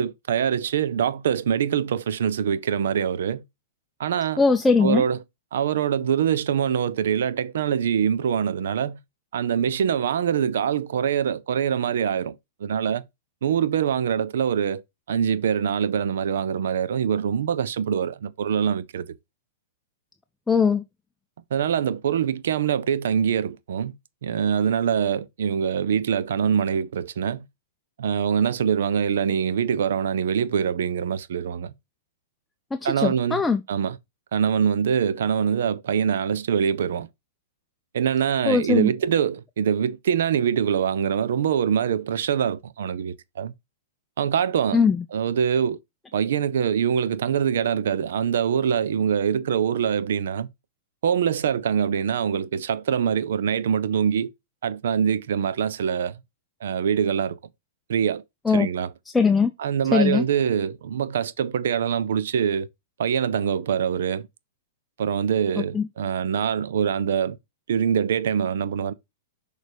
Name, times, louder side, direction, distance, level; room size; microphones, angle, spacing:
voice 1, 0.0-3.4 4.0-4.4 4.8-5.2 5.5-9.0 9.3-13.0 13.4-14.8 15.1-19.1 21.5-23.9 24.2-27.5 28.0-31.7 32.8-33.4 33.7-34.0 34.3-37.1 37.9-43.5 44.2-44.8 45.1-45.8 46.1-50.5 51.0-54.3 54.6-56.2 56.6-57.4 57.9-58.9 59.6-62.7 63.0-64.3 65.0-67.4 67.7-68.9, right 8 dB, 65° right, 0.5 m, -24 dB
voice 2, 4.4-5.0 20.5-20.8 32.8-33.6 38.5-38.9 44.7-45.0 58.5-58.7 59.1-59.5 59.9-60.2 65.7-65.8, left 5 dB, 10° left, 0.5 m, -20 dB
6.4 x 3.3 x 4.8 m
figure-of-eight pair, 105°, 0 cm